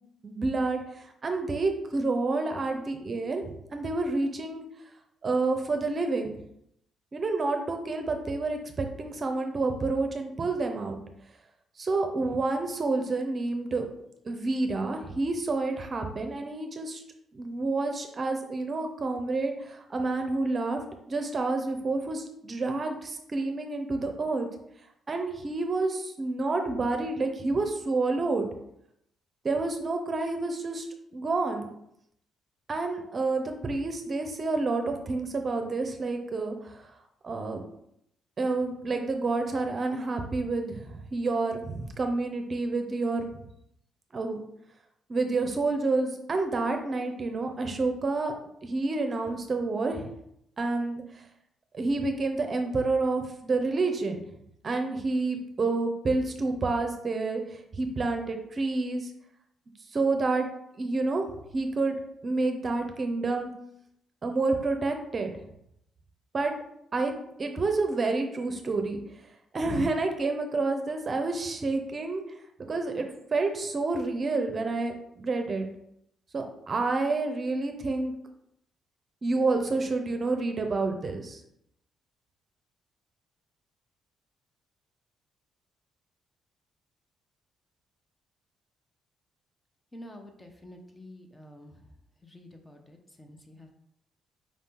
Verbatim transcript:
blood, and they crawled at the air, and they were reaching uh, for the living. You know, not to kill, but they were expecting someone to approach and pull them out. So one soldier named Veera, he saw it happen, and he just watched as, you know, a comrade, a man who loved just hours before, was dragged screaming into the earth. And he was not buried, like he was swallowed. There was no cry, he was just gone. And uh, the priests, they say a lot of things about this, like uh, uh, uh, like the gods are unhappy with your community, with your uh, with your soldiers. And that night, you know, Ashoka, he renounced the war, and he became the emperor of the religion. And he uh, built stupas there, he planted trees, so that, you know, he could make that kingdom uh, more protected. But I it was a very true story. And when I came across this, I was shaking because it felt so real when I read it. So I really think you also should, you know, read about this. You know, I would definitely um, read about it since you have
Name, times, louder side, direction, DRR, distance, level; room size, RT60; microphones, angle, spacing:
voice 1, 0.2-3.4 3.7-4.6 5.2-6.4 7.1-11.0 11.8-13.9 14.2-17.0 17.3-20.8 21.1-24.5 25.1-28.5 29.4-30.9 31.1-31.7 32.7-36.8 37.2-37.6 38.4-43.3 44.1-44.4 45.1-48.4 48.6-50.1 50.6-51.2 51.7-54.3 54.6-59.1 59.9-60.5 60.8-61.2 61.5-61.9 62.2-63.5 64.2-65.4 66.3-66.5 66.9-67.1 67.4-69.0 69.5-72.2 72.6-75.7 76.3-78.1 79.2-81.4, right 3 dB, 40° right, 5 dB, 0.6 m, -29 dB
voice 2, 89.9-91.9 92.2-93.7, left 1 dB, 15° left, 4 dB, 0.7 m, -48 dB
4.9 x 2.6 x 3.7 m, 0.76 s
cardioid pair, 90°, 0 cm